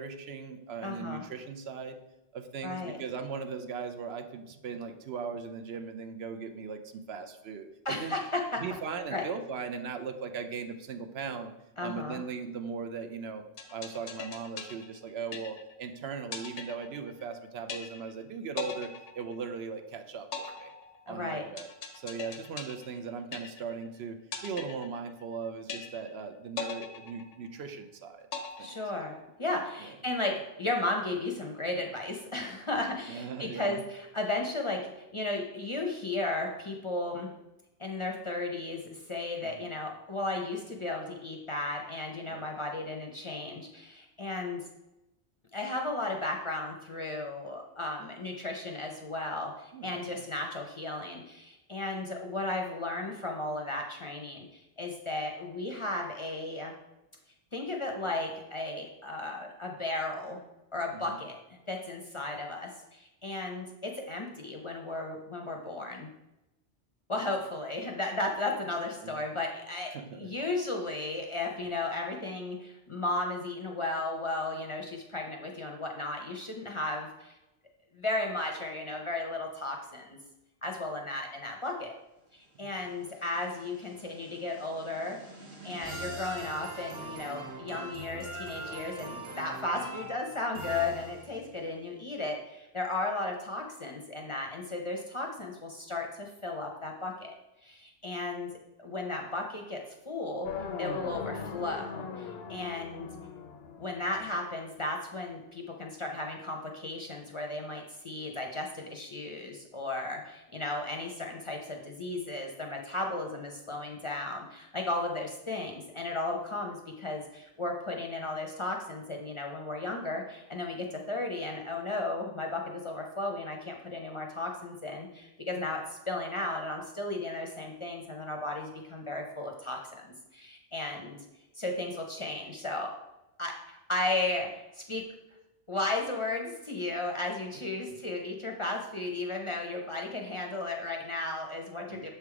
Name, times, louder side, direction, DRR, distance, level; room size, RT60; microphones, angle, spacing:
voice 1, 0.0-2.0 2.3-6.8 7.1-8.1 8.6-11.5 11.8-13.4 13.7-20.7 21.1-21.7 21.9-24.2 24.4-28.3 28.6-28.7 29.8-29.9 33.1-33.8 39.4-39.7 42.3-42.5 49.7-50.2 60.9-61.2 69.0-69.2 69.9-70.3 137.9-138.0 141.9-142.1, right 5 dB, 70° right, 7 dB, 0.8 m, -39 dB
voice 2, 0.8-1.2 2.6-3.0 7.8-8.6 9.1-9.2 11.8-12.2 21.1-21.5 28.6-37.3 37.8-44.6 45.5-56.7 57.5-60.4 60.7-66.1 67.1-77.4 77.9-80.2 80.6-81.9 82.3-85.2 85.6-97.3 97.6-98.5 98.8-99.8 100.0-100.5 100.8-103.1 103.8-131.2 131.5-132.9 133.4-135.0 135.7-142.1, left 2 dB, 35° left, 1 dB, 0.6 m, -35 dB
Quantized trash bin rythm, 13.6-15.9 16.3-17.3 17.7-18.2 18.6-19.8 20.3-23.9 24.3-25.3 25.7-26.2 26.6-27.8 28.3-29.3, left 6 dB, 85° left, 1.1 m, -40 dB
sound 1, 82.7-91.6, right 1 dB, 50° right, 1.2 m, -43 dB
sound 2, 100.4-104.5, left 6 dB, 65° left, 0.8 m, -39 dB
6.9 x 3.4 x 4.7 m, 0.94 s
omnidirectional pair, 1.1 m